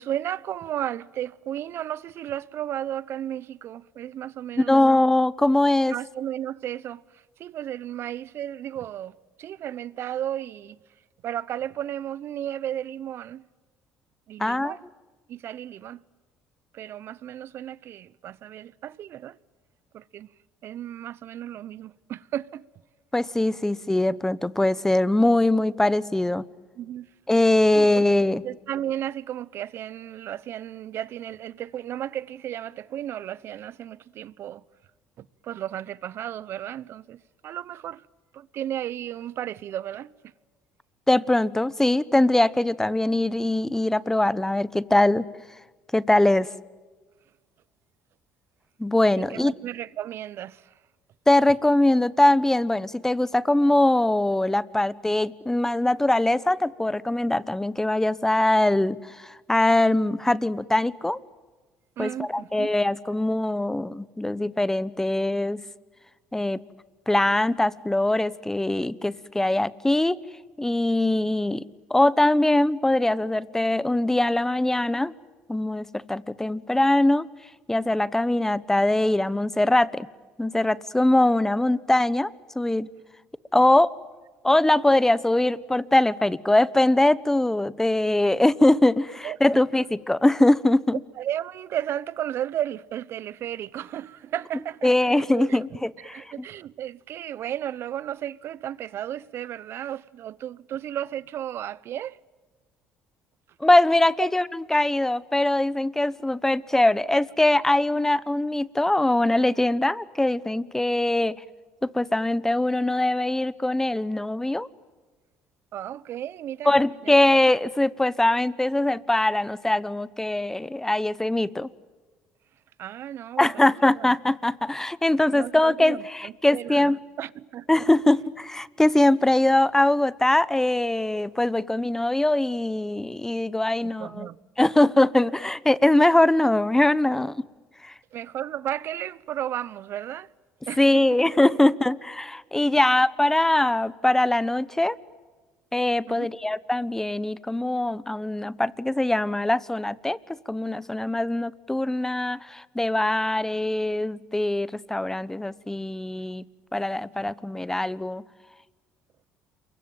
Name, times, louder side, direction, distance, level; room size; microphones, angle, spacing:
voice 1, 0.0-4.7 5.9-10.8 11.2-13.5 14.3-14.8 15.3-16.0 16.7-19.4 19.9-20.3 20.6-22.6 26.8-27.1 27.7-28.0 28.4-34.6 35.2-38.1 38.3-40.1 49.3-50.7 62.0-62.7 88.2-88.4 89.2-89.4 89.8-89.9 91.2-94.9 95.3-95.6 96.0-102.2 115.7-117.1 122.8-123.6 123.9-124.1 125.3-127.7 133.8-134.4 138.1-140.3 140.7-141.7 142.7-143.0 146.1-146.3 157.2-157.3, right 11 dB, 60° right, 0.8 m, -34 dB
voice 2, 4.7-5.9 14.4-14.8 23.1-26.4 27.3-28.4 41.1-45.3 45.9-46.5 48.8-49.5 51.3-61.2 62.0-65.6 66.3-66.6 67.1-70.2 70.6-71.6 71.9-75.1 75.5-77.3 77.7-80.1 80.4-82.3 82.5-82.9 83.5-83.9 84.4-91.0 94.8-96.2 103.6-111.4 111.8-114.7 116.6-121.7 123.4-127.0 127.7-134.3 134.6-137.4 137.8-137.9 140.8-145.0 145.7-150.2 150.5-156.4 156.7-158.2, left 1 dB, 10° left, 1.1 m, -22 dB
28.0 x 23.5 x 9.1 m
supercardioid pair, 80°, 5 cm